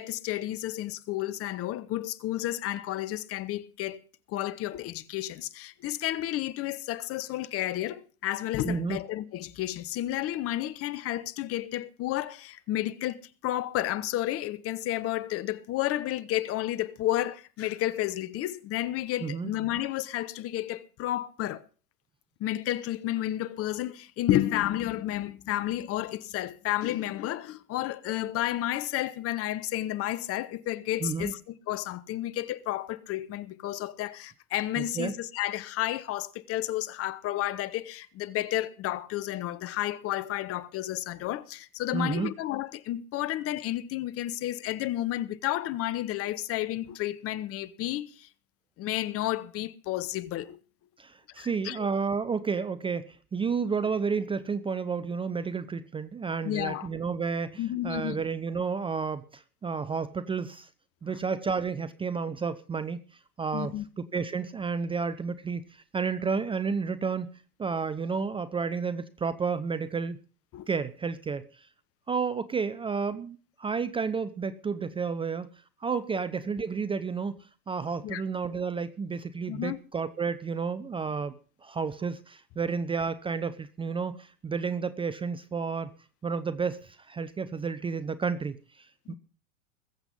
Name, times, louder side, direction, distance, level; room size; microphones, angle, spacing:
voice 1, 0.0-4.0 4.3-21.6 22.4-31.4 31.7-48.3 48.8-50.6 51.4-51.9 56.4-56.9 57.6-58.2 63.5-63.8 70.5-70.7 78.0-78.2 79.5-79.8 89.1-89.2, left 14 dB, 30° left, 1.0 m, -31 dB
voice 2, 8.6-9.0 19.2-19.5 31.0-31.3 34.8-35.1 41.9-42.3 51.0-60.7 61.0-63.0 63.4-67.3 67.6-70.2 70.7-71.7 72.1-75.5 75.8-77.3 77.7-85.9 86.2-89.1, right 5 dB, 10° right, 0.7 m, -31 dB
21.0 x 8.1 x 5.4 m
hypercardioid pair, 95°, 44 cm